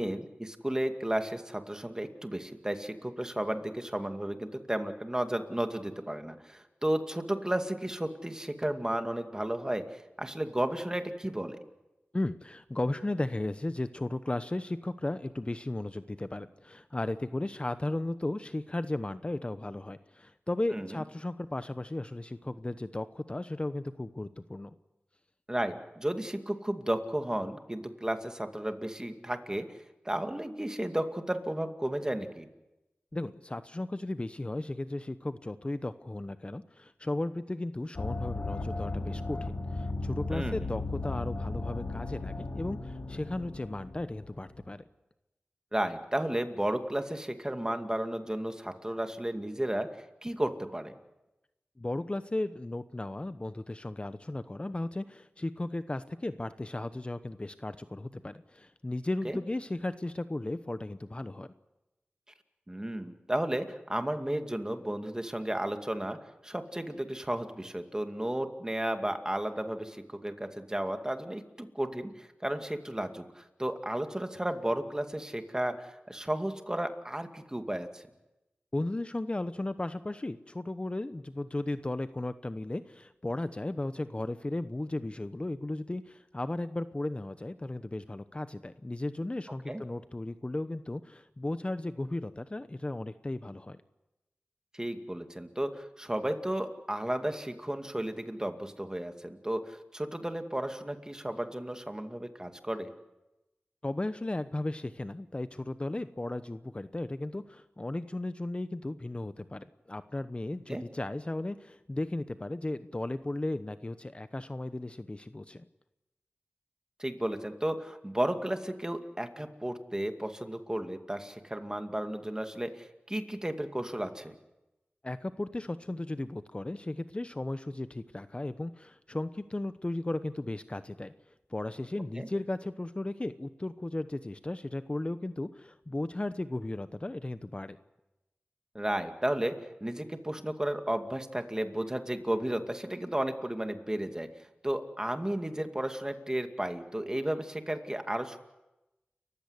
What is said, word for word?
এর স্কুলে ক্লাসের ছাত্র সংখ্যা একটু বেশি। তাই শিক্ষকরা সবার দিকে সমানভাবে কিন্তু তেমন একটা নজর নজর দিতে পারে না। তো ছোট ক্লাসে কি সত্যি শেখার মান অনেক ভালো হয়? আসলে গবেষণা এটা কি বলে? হুম, গবেষণায় দেখা গেছে যে ছোট ক্লাসে শিক্ষকরা একটু বেশি মনোযোগ দিতে পারেন, আর এতে করে সাধারণত শেখার যে মানটা এটাও ভালো হয়। তবে হুম, হুম। ছাত্র সংখ্যার পাশাপাশি আসলে শিক্ষকদের যে দক্ষতা সেটাও কিন্তু খুব গুরুত্বপূর্ণ। রাইট। যদি শিক্ষক খুব দক্ষ হন কিন্তু ক্লাসে ছাত্ররা বেশি থাকে, তাহলে কি সেই দক্ষতার প্রভাব কমে যায় নাকি? দেখুন, ছাত্র সংখ্যা যদি বেশি হয় সেক্ষেত্রে শিক্ষক যতই দক্ষ হন না কেন, সবার প্রতি কিন্তু সমানভাবে নজর দেওয়াটা বেশ কঠিন। ছোট হুম। ক্লাসে দক্ষতা আরো ভালোভাবে কাজে লাগে এবং শেখানোর যে মানটা এটা কিন্তু বাড়তে পারে। রাইট। তাহলে বড় ক্লাসে শেখার মান বাড়ানোর জন্য ছাত্ররা আসলে নিজেরা কি করতে পারে? বড় ক্লাসের নোট নেওয়া, বন্ধুদের সঙ্গে আলোচনা করা বা হচ্ছে শিক্ষকের কাছ থেকে বাড়তি সাহায্য চাওয়া কিন্তু বেশ কার্যকর হতে পারে। নিজের ওকে। উদ্যোগে শেখার চেষ্টা করলে ফলটা কিন্তু ভালো হয়। হুম, তাহলে আমার মেয়ের জন্য বন্ধুদের সঙ্গে আলোচনা সবচেয়ে কিন্তু একটি সহজ বিষয়। তো নোট নেয়া বা আলাদাভাবে শিক্ষকের কাছে যাওয়া তার জন্য একটু কঠিন, কারণ সে একটু লাজুক। তো আলোচনা ছাড়া বড় ক্লাসে শেখা সহজ করার আর কি, কি উপায় আছে? বন্ধুদের সঙ্গে আলোচনার পাশাপাশি ছোট করে য- যদি দলে কোনো একটা মিলে পড়া যায় বা হচ্ছে ঘরে ফিরে মূল যে বিষয়গুলো এগুলো যদি আবার একবার পড়ে নেওয়া যায় তাহলে কিন্তু বেশ ভালো কাজে দেয়। নিজের জন্য ওকে। সংক্ষিপ্ত নোট তৈরি করলেও কিন্তু বোঝার যে গভীরতাটা এটা অনেকটাই ভালো হয়। ঠিক বলেছেন। তো সবাই তো আলাদা শিখন শৈলীতে কিন্তু অভ্যস্ত হয়ে আছেন। তো ছোট দলে পড়াশোনা কি সবার জন্য সমানভাবে কাজ করে? সবাই আসলে একভাবে শেখে না, তাই ছোট দলে পড়ার যে উপকারিতা এটা কিন্তু অনেকজনের জন্যই কিন্তু ভিন্ন হতে পারে। আপনার মেয়ে ওকে। যদি চায় তাহলে দেখে নিতে পারে যে দলে পড়লে নাকি হচ্ছে একা সময় দিলে সে বেশি বোঝে। ঠিক বলেছেন। তো বড় ক্লাসে কেউ একা পড়তে পছন্দ করলে তার শেখার মান বাড়ানোর জন্য আসলে কি, কি টাইপের কৌশল আছে? একা পড়তে স্বচ্ছন্দ যদি বোধ করে সেক্ষেত্রে সময়সূচি ঠিক রাখা এবং সংক্ষিপ্ত নোট তৈরি করা কিন্তু বেশ কাজে দেয়। পড়া শেষে ওকে। নিজের কাছে প্রশ্ন রেখে উত্তর খোঁজার যে চেষ্টা সেটা করলেও কিন্তু বোঝার যে গভীরতাটা এটা কিন্তু বাড়ে। রাইট। তাহলে নিজেকে প্রশ্ন করার অভ্যাস থাকলে বোঝার যে গভীরতা সেটা কিন্তু অনেক পরিমাণে বেড়ে যায়। তো আমি নিজের পড়াশোনায় টের পাই। তো এইভাবে শেখার কি আরো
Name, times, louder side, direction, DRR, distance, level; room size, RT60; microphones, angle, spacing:
voice 1, 0.0-11.6 20.7-21.0 25.5-29.8 30.0-32.5 40.3-40.7 45.7-49.9 50.2-50.9 59.2-59.4 62.7-66.2 66.4-78.0 89.7-89.8 94.7-102.9 110.7-110.8 117.0-124.3 132.2-132.3 138.7-139.6 139.8-144.3 144.6-148.4, right 1 dB, 20° right, 7 dB, 2.4 m, -33 dB
voice 2, 12.1-24.7 33.1-44.8 51.8-61.5 78.7-93.8 103.8-115.7 125.0-131.1 131.5-137.8, left 2 dB, 30° left, 12 dB, 0.9 m, -35 dB
sound 1, 37.9-44.7, left 2 dB, 70° left, 3.0 m, -36 dB
29.5 x 15.5 x 8.2 m, 0.99 s
cardioid pair, 45°, 4 cm